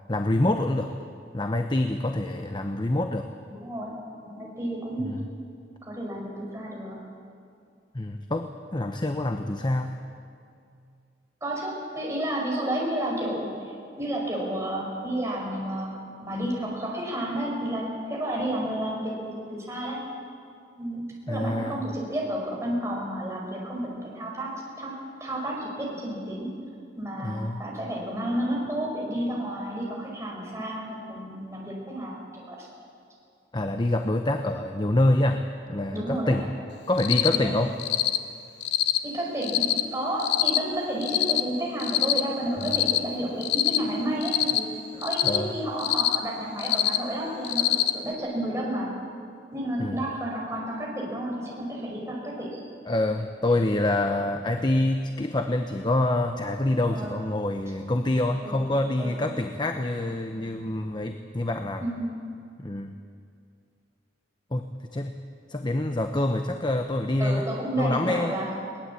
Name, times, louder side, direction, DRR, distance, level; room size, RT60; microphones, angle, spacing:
voice 1, 0.1-0.9 1.3-3.3 5.0-5.3 7.9-10.0 21.3-21.8 27.2-27.6 33.5-36.5 36.9-37.8 42.6-42.8 45.2-45.6 49.8-50.0 52.8-61.8 62.6-62.9 64.5-65.1 65.5-67.5 67.8-68.3, left 1 dB, 25° left, 6 dB, 0.9 m, -26 dB
voice 2, 3.5-3.9 4.2-5.1 5.9-7.0 11.4-13.5 14.0-20.0 20.8-24.5 24.8-24.9 25.2-26.5 27.0-32.7 35.9-36.4 37.3-37.6 39.0-44.7 45.0-48.9 49.5-52.7 56.9-57.1 58.4-58.6 59.0-59.2 61.8-62.1 67.2-68.5, right 1 dB, 15° right, -3 dB, 5.4 m, -31 dB
Cricket, 37.0-37.4 37.8-38.2 38.6-39.0 39.4-39.8 40.2-40.6 41.0-41.4 41.8-42.2 42.6-43.0 43.4-43.8 44.2-44.6 45.0-45.4 45.8-46.2 46.6-47.0 47.4-47.9, left 12 dB, 65° left, 1.0 m, -23 dB
22.0 x 19.5 x 8.4 m, 2.4 s
head